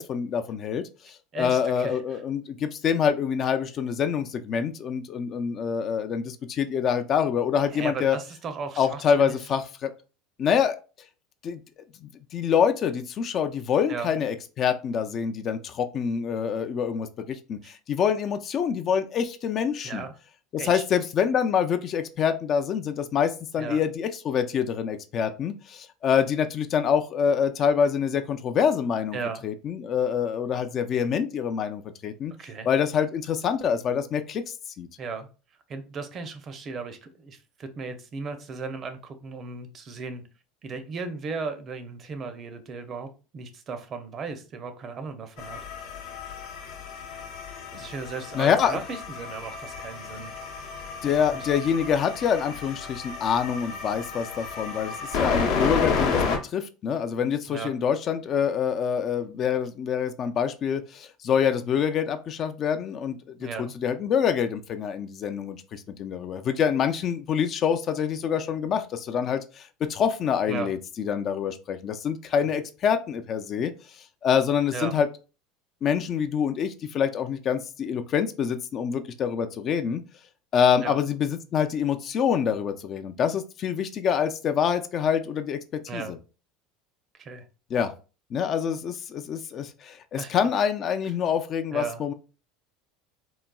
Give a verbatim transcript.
von davon hält, äh, Echt? äh, Okay. äh, und gibst dem halt irgendwie 'ne halbe Stunde Sendungssegment und und und, äh, äh, dann diskutiert ihr da halt darüber. Oder halt Hä, jemand, aber der das ist doch auch auch teilweise schwachsinnig. fachfremd na ja, d d die Leute, die Zuschauer, die wollen Ja. keine Experten da sehen, die dann trocken, äh, äh, über irgendwas berichten. Die wollen Emotionen, die wollen echte Menschen. Ja, Das heißt, echt. selbst wenn dann mal wirklich Experten da sind, sind das meistens dann eher Ja. die extrovertierteren Experten, äh, die natürlich dann auch, äh, äh, teilweise 'ne sehr kontroverse Meinung Ja. vertreten, äh, äh, oder halt sehr vehement ihre Meinung vertreten, Okay. weil das halt interessanter ist, weil das mehr Klicks zieht. Ja. Okay, das kann ich schon verstehen, aber ich k ich würde mir jetzt niemals 'ne Sendung angucken, um zu sehen, wie da irgendwer über irgend 'n Thema redet, der überhaupt nichts davon weiß, der überhaupt keine Ahnung davon hat. Also, ich finde, selbst Na als ja Nachrichtensender macht das keinen Sinn. Der Und derjenige hat ja in Anführungsstrichen Ahnung und weiß was davon, weil es ist ja ein Bürger, den das betrifft, ne? Also, wenn jetzt zum Beispiel in Ja. Deutschland, äh, äh, äh, äh, wäre das wäre jetzt mal 'n Beispiel, soll ja das Bürgergeld abgeschafft werden und jetzt holst Ja. du dir halt 'n Bürgergeldempfänger in die Sendung und sprichst mit dem darüber. Wird ja in manchen Politshows tatsächlich sogar schon gemacht, dass du dann halt Betroffene Ja. einlädst, die dann darüber sprechen. Das sind keine Experten, äh, per se, äh, sondern es sind Ja. halt Menschen wie du und ich, die vielleicht auch nicht ganz die Eloquenz besitzen, um wirklich darüber zu reden, ähm, aber Ja. sie besitzen halt die Emotionen, darüber zu reden. Und das ist viel wichtiger als der Wahrheitsgehalt oder die Ja. Expertise. Okay. Ja, ne, also, es ist es ist es es kann einen eigentlich nur aufregen, was Ja. mom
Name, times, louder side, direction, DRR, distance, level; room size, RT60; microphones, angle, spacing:
voice 1, 0.0-8.2 8.8-9.9 10.4-10.8 11.4-11.6 12.0-20.0 20.5-29.2 29.4-32.3 32.7-34.9 48.3-48.8 51.0-63.5 63.8-73.7 74.0-75.1 75.8-80.0 80.5-86.2 87.7-87.9 88.3-92.1, left 7 dB, 40° left, 8 dB, 0.4 m, -26 dB
voice 2, 1.3-2.2 7.7-9.4 13.9-14.1 17.6-17.7 19.8-20.1 20.6-20.8 23.6-23.8 29.1-29.4 32.4-32.7 35.0-35.3 35.7-40.2 40.6-45.6 47.7-50.3 51.0-51.5 57.5-57.7 63.4-63.7 70.5-70.7 74.7-75.0 80.8-81.0 85.9-86.1 87.2-87.5 90.2-90.4 91.7-92.0, right 4 dB, 35° right, 9 dB, 0.6 m, -36 dB
sound 1, 45.4-56.4, left 5 dB, 70° left, 0.7 m, -31 dB
3.9 x 2.2 x 2.2 m, 0.33 s
supercardioid pair, 115°, 0 cm